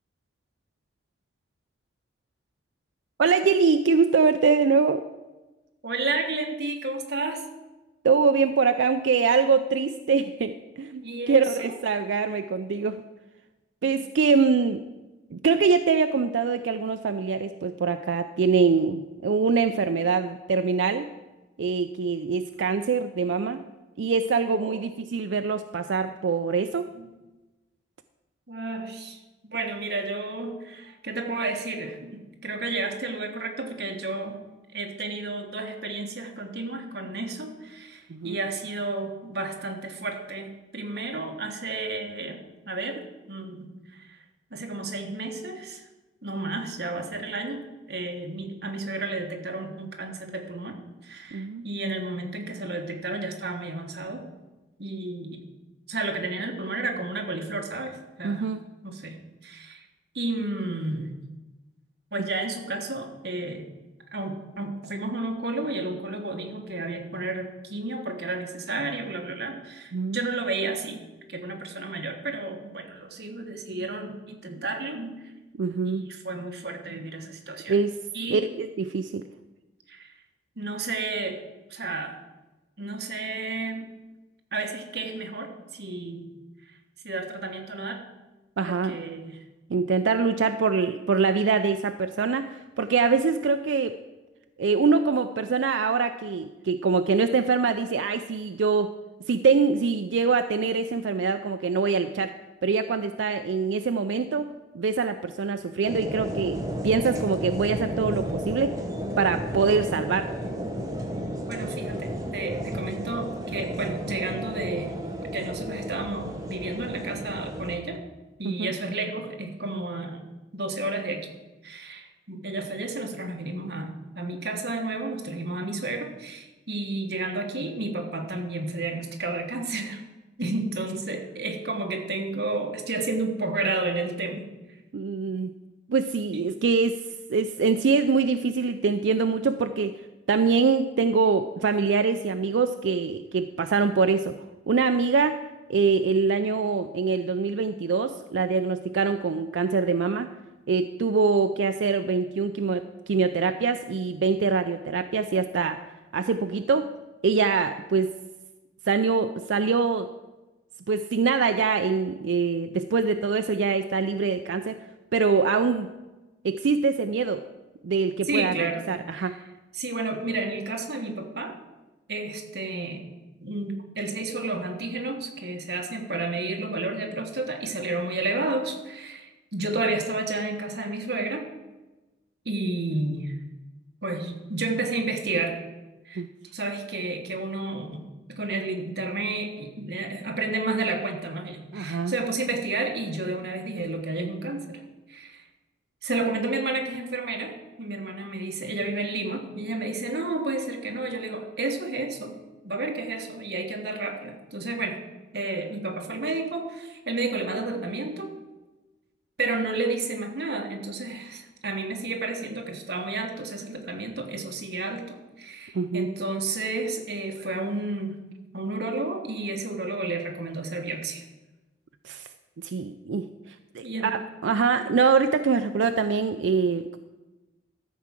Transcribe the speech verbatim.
Hola Jenny, qué gusto verte de nuevo. Hola, Glenty, ¿cómo estás? Todo bien por acá, aunque algo triste. ¿Y Quiero eso? desahogarme contigo. Es que mm, creo que ya te había comentado de que algunos familiares, pues por acá tienen una enfermedad terminal, eh, que es cáncer de mama, y es algo muy difícil verlos pasar por eso. Ay, bueno, mira, yo, ¿qué te puedo decir? Creo que llegaste al lugar correcto porque yo he tenido dos experiencias continuas con eso y ha Ujú. sido bastante fuerte. Primero, hace, a ver, mm, hace como seis meses, no más, ya va a ser el año, eh, mi- a mi suegra le detectaron un cáncer de pulmón. Ujú. Y en el momento en que se lo detectaron ya estaba muy avanzado. Y, o sea, lo que tenía en el pulmón era como una coliflor, ¿sabes? O sea, Ujú. no sé. Y mm, pues ya en su caso, eh, aun- aun- fuimos a un oncólogo y el oncólogo dijo que había que poner quimio porque era necesario, bla, bla, bla. Yo no Ujú. lo veía así, porque era una persona mayor, pero bueno, los hijos decidieron intentarlo y Ujú. fue muy fuerte vivir esa situación. Es, es, Y es difícil. no sé, o sea, no sé a veces qué es mejor, si, si dar tratamiento o no dar, Ajá. porque Intentar luchar por, l- por la vida de esa persona, porque a veces creo que eh, uno como persona ahora que, que como que no está enferma dice, ay, sí, yo, si, ten, si llego a tener esa enfermedad como que no voy a luchar, pero ya cuando está en ese momento ves a la persona sufriendo y creo que piensas como que voy a hacer todo lo posible para poder salvar. bueno, fíjate, te, te comento que, bueno, llegando de, porque nosotros estábamos viviendo en la casa con ella y eso es Ujú. lejos, es como a doce horas de aquí. Ella fallece, nosotros nos vinimos a, a mi casa de nuevo, nos trajimos a mi suegro y llegando aquí, mi papá también fue diagnosticado de cáncer. Entonces, es como que tengo, estoy haciendo un posgrado en el tema. Mm, Pues sí, es que es, es, en sí es muy difícil y te entiendo mucho porque también tengo familiares y amigos que, que pasaron por eso. Una amiga, eh, el año, en el dos mil veintidós la diagnosticaron con cáncer de mama, eh, tuvo que hacer veintiuna quimio- quimioterapias y veinte radioterapias y hasta hace poquito ella pues salió, salió pues sin nada ya en, eh, después de todo eso ya está libre de cáncer, pero aún existe ese miedo del que Sí, pueda claro. regresar. Ajá. Sí, bueno, mira, en el caso de mi papá, este, mm, él se hizo los antígenos que se hacen para medir los valores de próstata y salieron muy elevados. Yo todavía estaba ya en casa de mi suegra y pues yo empecé a investigar. Tú sabes que, que uno con el internet eh, aprende más de la cuenta, más bien. Entonces me Ajá. puse a investigar y yo de una vez dije, lo que hay es un cáncer. Se lo comento a mi hermana que es enfermera y mi hermana me dice, ella vive en Lima y ella me dice, no, puede ser que no. Yo le digo, eso es eso, va a ver qué es eso y hay que andar rápido. Entonces, bueno, eh, mi papá fue al médico, el médico le manda tratamiento, pero no le dice más nada. Entonces, a mí me sigue pareciendo que eso estaba muy alto, se hace el tratamiento, eso sigue alto. Ujú. Entonces eh, fue a un, a un urólogo y ese urólogo le recomendó hacer biopsia. Sí. Y Y en- ah, ajá. No, ahorita que me recuerdo también, eh,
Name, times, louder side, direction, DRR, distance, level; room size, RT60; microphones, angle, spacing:
voice 1, 3.2-5.0 8.0-13.0 13.8-14.8 15.3-21.1 21.6-23.6 24.0-26.9 38.1-38.4 51.3-51.6 58.2-58.6 69.9-70.2 75.6-76.0 77.7-78.0 78.3-79.2 88.6-89.0 89.7-93.9 94.6-98.9 99.3-102.3 102.6-104.5 104.7-108.8 109.2-110.3 118.4-118.7 134.9-135.5 135.9-137.0 137.3-140.0 140.3-144.4 144.7-145.3 145.7-150.3 150.7-155.8 156.1-156.9 157.2-158.1 158.9-160.1 160.9-164.8 165.1-165.9 166.4-167.4 167.8-169.3 186.2-186.3 191.7-192.1 215.7-216.1 222.0-222.3 222.6-227.0, right 5 dB, 90° right, 9 dB, 0.4 m, -24 dB
voice 2, 5.8-7.5 11.0-11.7 13.8-14.0 24.5-24.8 26.9-27.1 28.5-34.4 34.7-43.0 43.3-44.0 44.5-45.8 46.2-47.6 47.9-50.8 51.0-54.2 54.8-55.4 55.9-57.9 58.2-58.5 58.8-59.2 59.4-59.8 60.1-61.2 62.1-63.6 64.1-71.0 71.3-75.2 75.9-77.7 78.1-78.4 79.9-80.1 80.6-81.4 81.7-82.2 82.8-83.9 84.5-86.3 87.0-88.0 88.7-89.3 111.5-114.9 115.3-118.0 118.4-120.2 120.5-121.2 121.6-123.9 124.2-130.0 130.4-134.4 136.3-136.4 168.3-168.8 169.1-169.3 169.7-171.5 172.1-173.0 173.4-181.4 182.4-183.3 184.0-185.6 186.0-186.2 186.5-188.0 188.4-194.8 195.1-195.5 196.0-202.4 202.6-205.0 205.3-208.4 209.4-218.1 218.5-221.2 223.8-224.1, right 3 dB, 60° right, 3 dB, 1.4 m, -31 dB
sound 1, 105.9-117.8, equal, 20° right, 1.0 m, -33 dB
13.0 x 4.8 x 7.4 m, 1.1 s
head